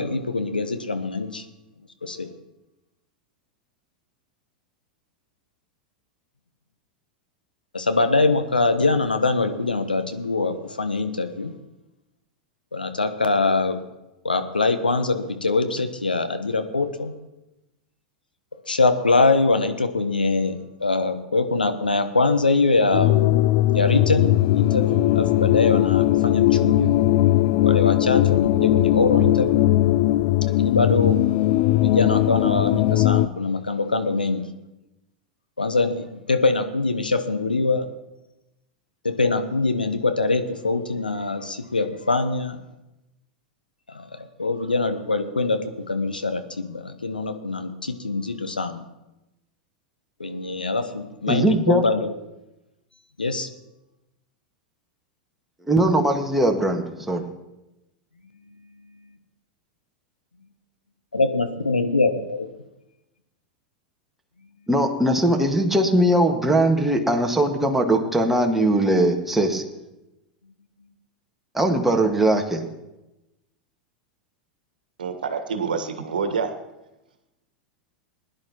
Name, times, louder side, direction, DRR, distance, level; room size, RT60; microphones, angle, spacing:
voice 1, 0.0-1.5 2.0-2.3 7.7-11.5 12.7-13.8 14.2-17.1 18.7-23.2 23.7-27.0 27.6-29.7 30.6-31.2 31.8-34.5 35.6-37.9 39.0-42.6 43.9-48.8 50.2-52.1 53.2-53.5 61.1-62.5, left 3 dB, 85° left, 8 dB, 1.0 m, -23 dB
sound 1, 22.9-33.3, left 15 dB, 50° left, 0.4 m, -19 dB
voice 2, 51.3-51.8 55.7-57.2 64.7-69.6 71.5-72.6, right 1 dB, 5° right, 2 dB, 1.7 m, -20 dB
voice 3, 75.0-76.5, right 5 dB, 75° right, 8 dB, 1.4 m, -27 dB
20.5 x 10.5 x 3.0 m, 0.96 s
figure-of-eight pair, 90°, 5 cm